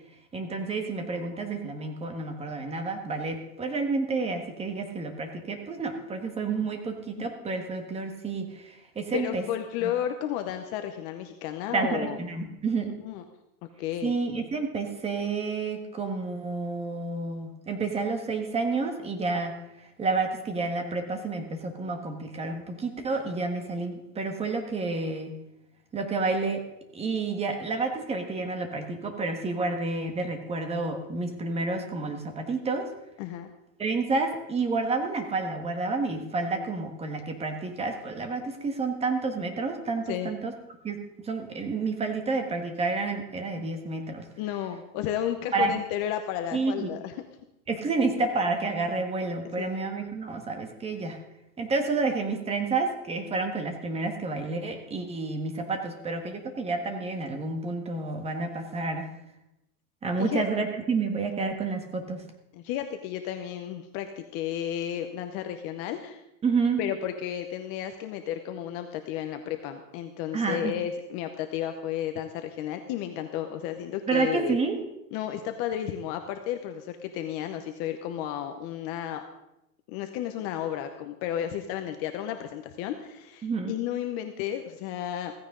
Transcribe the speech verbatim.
Entonces, si me preguntas de flamenco, no me acuerdo de nada. Ballet, pues realmente, así que digas que lo practiqué, pues no, porque fue muy poquito, pero el folclore sí es Pero empezó. folclore como danza regional mexicana Danza o... regional. Ujú. Mm, ok. Sí, ese empecé como... Empecé a los seis años y ya, la verdad es que ya en la prepa se me empezó como a complicar un poquito y ya me salí, pero fue lo que, lo que bailé y ya, la verdad es que ahorita ya no lo practico, pero sí guardé de recuerdo mis primeros como los zapatitos, Ajá. trenzas y guardaba una falda, guardaba mi falda como con la que practicas, pues la verdad es que son tantos metros, tantos, Sí. tantos, porque son, eh, mi faldita de practicar era, era de diez metros. No, o sea, un cajón Para, entero era para la falda. sí, es que se necesita para que agarre vuelo, pero mi Sí. mamá me dijo, no, ¿sabes qué? Ya. Entonces solo dejé mis trenzas, que fueron con las primeras que bailé, y mis zapatos, pero que yo creo que ya también en algún punto van a pasar a muchas Fíjate, gracias y me voy a quedar con las fotos. fíjate que yo también practiqué danza regional, Ujú. pero porque tenías que meter como una optativa en la prepa. Ajá. Entonces, mi optativa fue danza regional y me encantó. O sea, siento ¿Verdad que que sí? no, está padrísimo. Aparte del profesor que tenía, nos hizo ir como a una, no es que no es una obra, como- pero así estaba en el teatro, una presentación. Y Ujú. no inventé, o sea,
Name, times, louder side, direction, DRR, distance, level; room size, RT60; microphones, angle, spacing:
voice 1, 0.3-9.4 9.8-9.9 11.7-12.9 14.0-19.5 19.8-25.3 25.9-26.6 26.9-32.9 33.8-40.5 40.8-41.0 41.2-44.2 45.5-45.7 46.5-46.9 47.7-51.2 51.6-59.1 60.0-62.2 66.4-66.8 70.3-70.7 74.1-74.8 83.4-83.7, right 3 dB, 15° right, 5 dB, 1.5 m, -30 dB
voice 2, 9.1-12.2 13.0-13.2 13.8-14.1 33.2-33.5 40.1-40.3 44.4-47.1 49.6-49.7 60.2-60.4 62.5-66.2 66.8-74.6 75.1-79.2 79.9-85.3, left 10 dB, 30° left, 7 dB, 0.8 m, -33 dB
16.0 x 15.5 x 3.8 m, 0.87 s
supercardioid pair, 150°, 48 cm